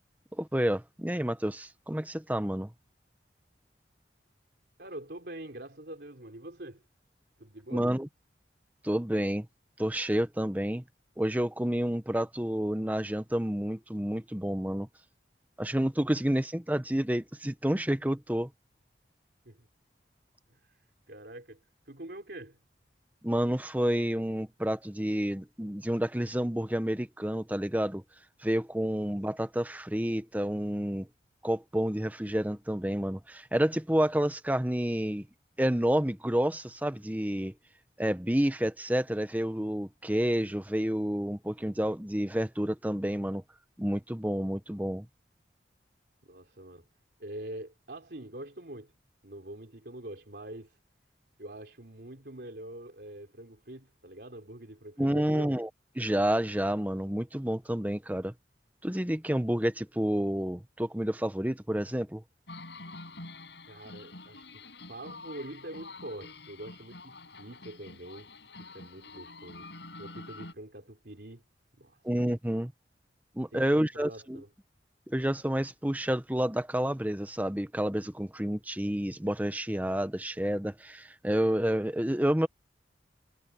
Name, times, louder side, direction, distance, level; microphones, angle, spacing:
voice 1, 0.3-2.7 7.7-8.1 8.8-9.5 9.8-10.8 11.2-14.9 15.6-18.5 23.2-28.0 28.4-31.1 31.4-35.3 35.6-37.5 38.0-43.4 43.8-45.1 55.0-55.7 56.0-58.3 58.8-62.2 72.0-72.7 73.4-74.4 75.1-82.5, equal, 10° right, 0.8 m, -29 dB
voice 2, 4.8-6.8 7.4-7.9 19.4-19.7 20.5-20.6 21.1-21.6 21.9-22.6 46.2-46.9 47.2-48.9 49.2-50.8 51.4-55.5 63.7-68.3 68.6-69.7 70.0-71.4 71.8-72.0 73.5-74.5, right 1 dB, 65° right, 3.3 m, -44 dB
sound 1, 62.5-70.5, left 2 dB, 75° left, 7.5 m, -47 dB
head